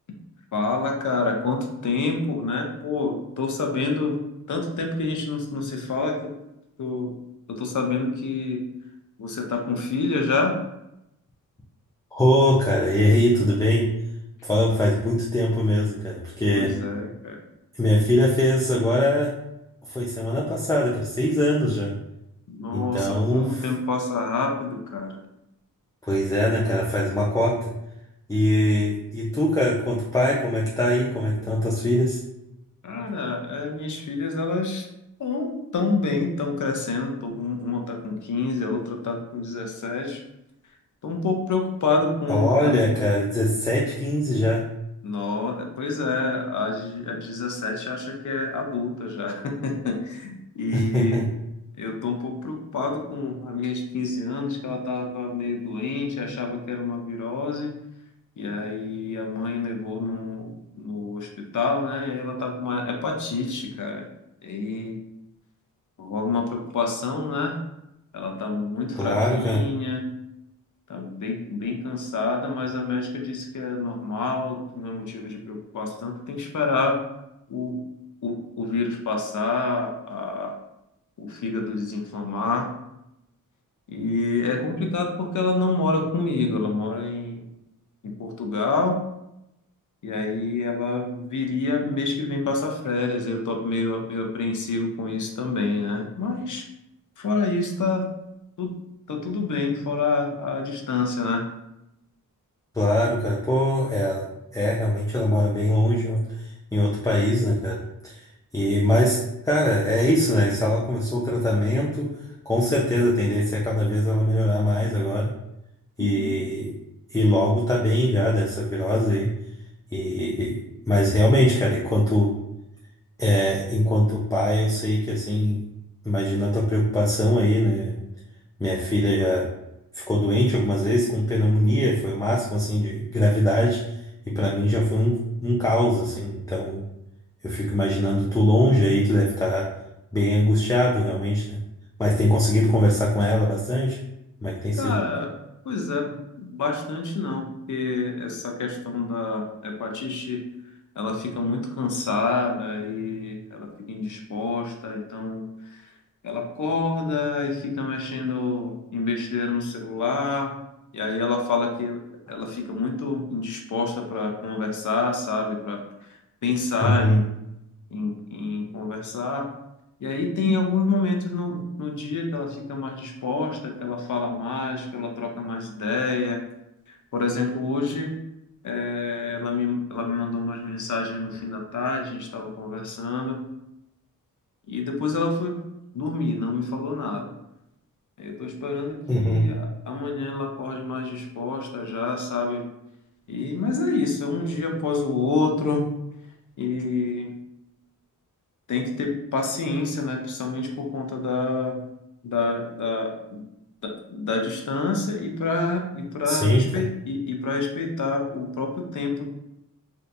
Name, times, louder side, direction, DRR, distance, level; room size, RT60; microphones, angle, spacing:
voice 1, 0.5-4.2 4.5-6.3 6.8-7.2 7.5-8.6 9.2-10.6 16.5-17.4 22.5-25.2 32.8-34.9 35.2-40.2 41.0-42.8 45.0-51.2 51.8-57.7 58.4-64.1 64.4-65.0 66.0-67.6 68.1-70.1 70.9-77.0 77.5-77.8 78.2-80.5 81.2-82.7 83.9-87.4 88.0-89.0 90.0-96.6 97.2-98.0 98.6-98.7 99.1-101.4 116.0-116.4 134.3-134.5 144.7-145.3 145.6-150.4 151.0-155.4 155.7-155.8 156.2-160.5 160.9-162.0 162.3-167.3 167.9-169.5 170.0-176.4 176.9-178.1 178.6-183.4 184.7-185.5 185.9-187.3 188.2-192.6 193.3-195.9 196.6-197.3 198.7-201.8 202.2-203.4 203.8-209.2, left 3 dB, 60° left, 3 dB, 0.6 m, -27 dB
voice 2, 12.1-13.9 14.4-16.7 17.7-19.4 19.8-22.0 22.7-23.4 26.1-27.7 28.3-32.2 42.3-44.6 50.7-51.3 69.0-69.6 102.7-104.3 104.5-108.2 108.5-109.2 109.4-112.1 112.5-115.3 116.0-116.7 117.1-119.3 119.9-122.3 123.2-125.6 126.0-128.0 128.6-129.5 129.9-133.8 134.3-136.8 137.4-139.7 140.1-141.6 142.0-144.0 144.4-144.9 166.8-167.2 189.1-189.5 206.3-206.6, left 1 dB, 10° left, -4 dB, 0.4 m, -22 dB
3.4 x 2.7 x 2.6 m, 0.85 s
wide cardioid pair, 105°, 35 cm